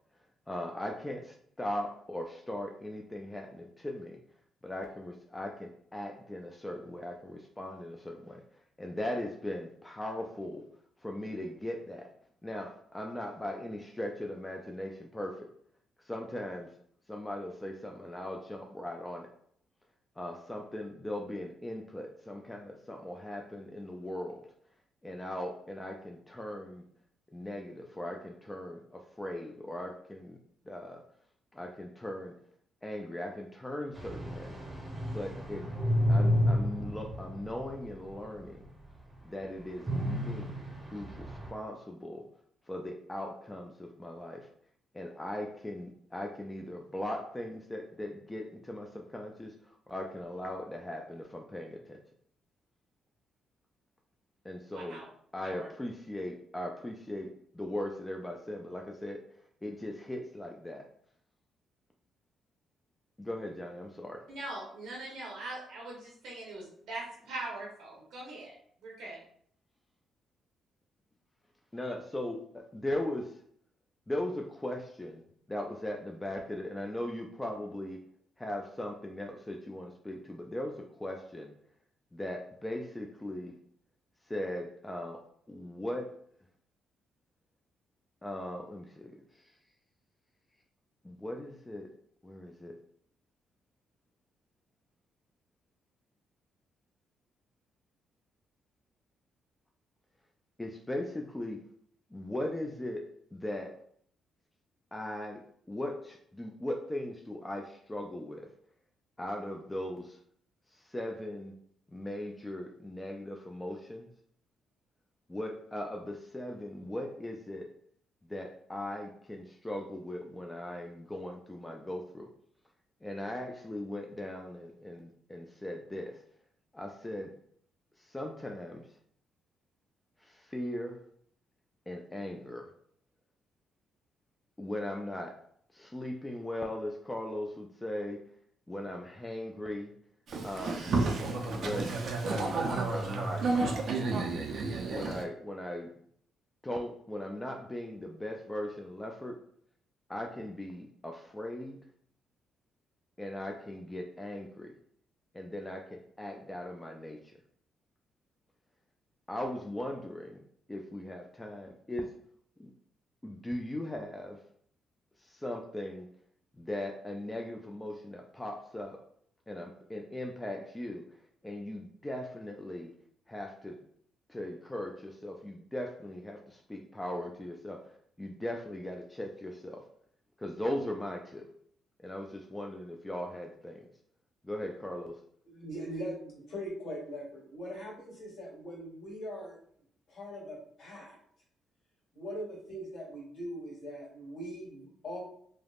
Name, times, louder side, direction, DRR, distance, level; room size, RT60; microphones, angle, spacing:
voice 1, 0.5-4.2 4.6-8.4 8.8-10.6 11.0-12.1 12.4-15.5 16.1-16.7 17.1-19.3 20.2-24.5 25.0-26.8 27.3-30.4 30.7-31.0 31.5-32.3 32.8-34.6 35.1-35.7 36.1-38.6 39.2-40.6 40.9-42.2 42.7-44.5 44.9-52.0 54.4-55.0 55.3-59.2 59.6-60.9 63.2-64.2 71.7-73.4 74.1-75.2 75.5-78.0 78.4-81.5 82.1-83.5 84.3-85.2 85.5-86.1 88.2-89.2 91.0-91.9 92.2-92.8 100.6-101.6 102.1-103.1 103.3-103.7 104.9-108.5 109.2-110.2 110.7-111.5 111.9-114.1 115.3-117.7 118.3-122.3 123.0-126.2 126.7-127.3 128.0-128.9 130.2-131.0 131.9-132.7 134.6-135.4 135.7-138.2 138.7-139.9 140.4-140.9 141.5-142.6 142.9-143.5 144.6-145.9 146.6-149.4 150.1-151.8 153.2-154.7 155.3-157.3 159.3-160.4 160.7-162.1 162.6-162.7 163.2-164.4 165.2-166.1 166.6-169.0 169.5-171.0 171.4-172.9 173.3-173.8 174.3-177.8 178.2-179.8 180.4-181.5 182.0-183.9 184.4-185.2, left 1 dB, 15° left, 1 dB, 0.3 m, -39 dB
sound 1, 33.9-38.3 38.6-38.8 39.8-41.5, equal, 25° right, 0.7 m, -31 dB
voice 2, 54.7-55.1 55.4-55.7 64.3-68.6 68.8-69.2, right 2 dB, 85° right, -3 dB, 0.8 m, -42 dB
Boat Water vehicle, 140.3-145.2, right 3 dB, 60° right, 0.4 m, -31 dB
voice 3, 185.5-189.6 190.1-191.2 192.1-195.2, equal, 60° left, -7 dB, 1.5 m, -41 dB
3.3 x 2.0 x 2.4 m, 0.64 s
cardioid pair, 90°, 0 cm